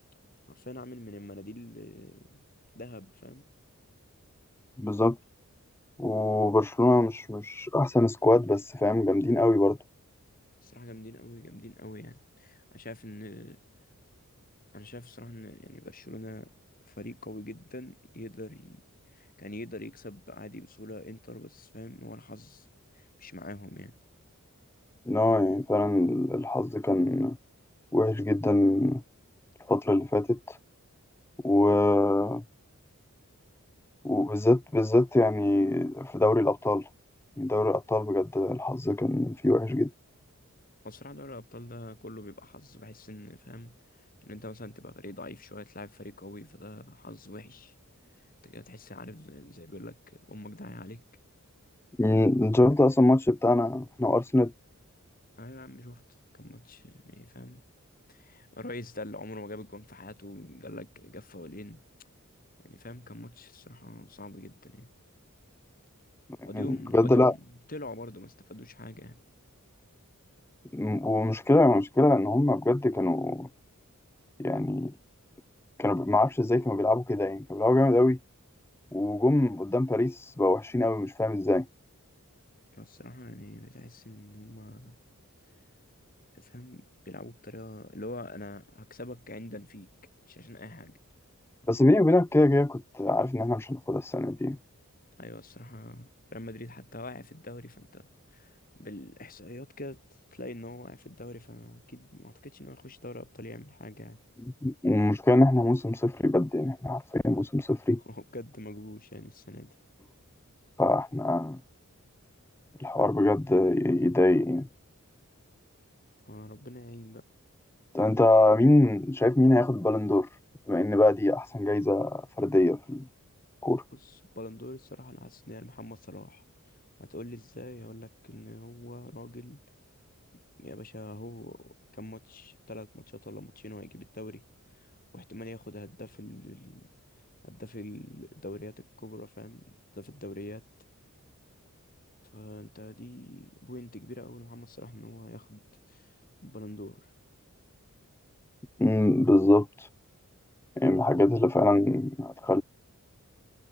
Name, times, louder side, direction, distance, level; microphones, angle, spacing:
voice 1, 0.5-2.4 2.7-3.4 10.6-13.6 14.7-16.5 16.8-18.8 19.1-22.7 22.9-23.9 40.8-47.7 48.4-51.0 55.4-56.0 56.3-57.6 58.1-61.8 62.6-64.9 66.5-69.2 82.7-85.0 86.3-89.9 90.3-91.0 95.2-100.0 100.3-104.2 108.1-109.8 116.3-117.3 123.9-126.4 127.0-129.6 130.6-134.4 134.7-134.9 135.1-136.9 137.4-140.6 142.3-146.1 146.4-147.1, left 1 dB, 40° left, 5.0 m, -44 dB
voice 2, 4.8-5.2 6.0-9.8 25.1-27.4 27.9-29.0 29.7-30.6 31.4-32.4 34.0-36.9 37.4-39.9 52.0-54.5 66.6-66.7 66.9-67.3 70.7-73.5 74.4-74.9 75.8-78.2 78.9-81.7 91.7-94.6 104.6-108.0 110.8-111.6 112.8-114.7 117.9-120.3 120.7-123.1 123.6-123.8 148.8-149.9 150.8-152.6, left 1 dB, 10° left, 0.4 m, -24 dB
head